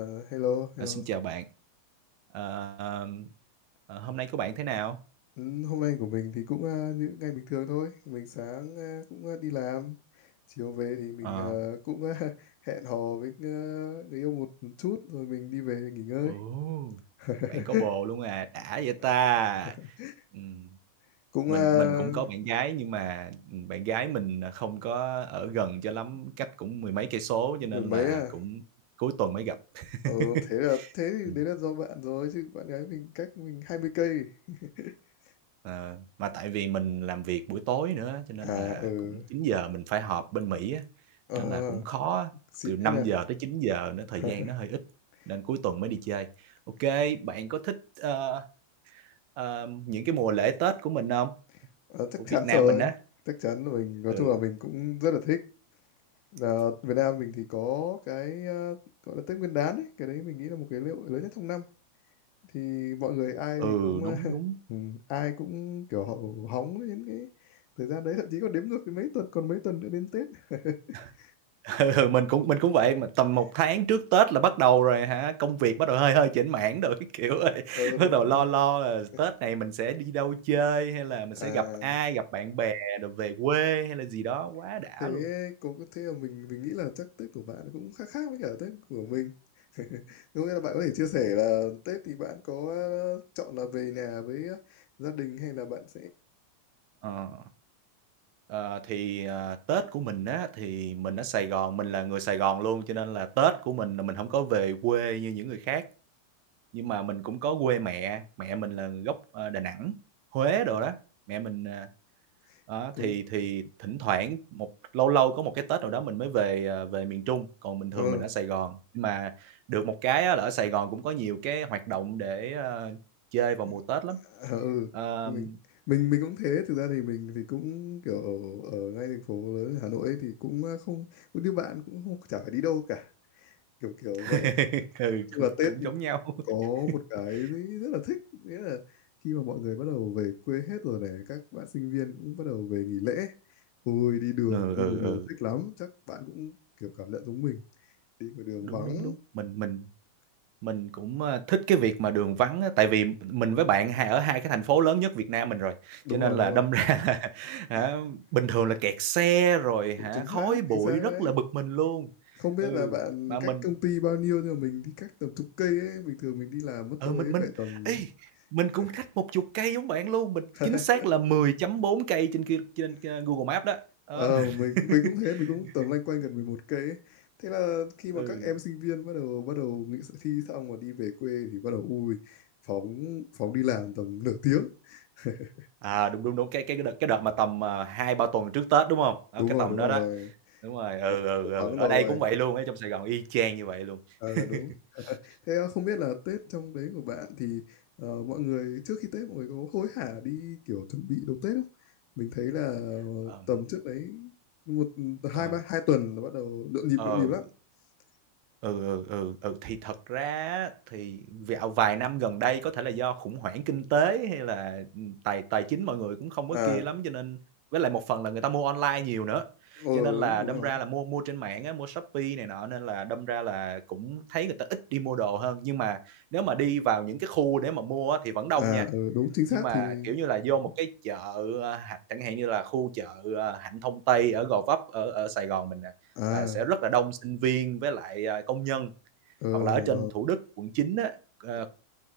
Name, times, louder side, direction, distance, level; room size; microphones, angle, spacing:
voice 1, 0.0-1.0 5.4-10.3 10.6-16.4 17.2-17.9 19.0-19.1 20.0-20.2 21.3-22.2 27.7-28.4 30.1-34.9 38.4-39.3 41.3-41.9 42.6-43.1 44.2-44.5 45.3-45.4 51.9-52.9 53.4-55.4 56.3-58.8 59.1-61.7 62.5-64.3 64.7-71.3 77.8-78.4 81.4-82.0 85.0-89.3 89.7-96.1 112.5-112.6 113.0-113.1 117.9-118.3 124.4-124.9 125.3-125.5 125.9-133.1 133.4-133.6 133.8-134.5 135.3-135.9 136.5-138.8 139.2-143.3 143.9-146.5 146.8-147.6 148.2-149.2 156.1-156.7 157.7-157.9 160.0-161.4 162.4-168.0 170.6-171.1 174.1-185.7 189.4-190.6 191.4-192.2 194.2-201.7 202.2-204.3 204.7-207.4 216.5-216.9 219.8-220.8 228.6-230.2 236.2-236.6 239.4-240.1, left 12 dB, 85° left, 2.0 m, -31 dB
voice 2, 0.8-1.4 2.3-3.3 3.9-5.0 11.2-11.6 16.2-17.0 17.5-19.8 20.3-20.7 21.5-28.6 29.0-30.1 31.3-31.4 35.7-38.9 39.3-40.8 41.4-42.3 42.7-44.8 45.3-46.3 46.8-48.5 49.4-51.3 52.4-52.9 54.1-54.3 63.6-64.6 71.6-85.2 97.0-97.4 98.5-105.9 106.7-110.0 110.3-111.0 111.3-111.9 112.7-123.0 123.3-124.2 124.9-125.6 134.2-135.3 135.6-136.3 144.5-145.3 148.6-149.9 150.6-162.1 162.6-163.0 163.3-163.7 167.0-167.5 167.9-168.1 168.5-174.5 174.8-174.9 178.1-178.5 185.8-190.0 190.6-194.0 194.3-194.6 195.0-195.1 203.3-203.5 205.3-205.6 207.0-207.3 208.6-217.4 217.7-228.8 229.5-235.9 236.3-238.9 239.5-241.7, right 10 dB, 75° right, 1.9 m, -29 dB
9.2 x 4.0 x 3.6 m
omnidirectional pair, 3.4 m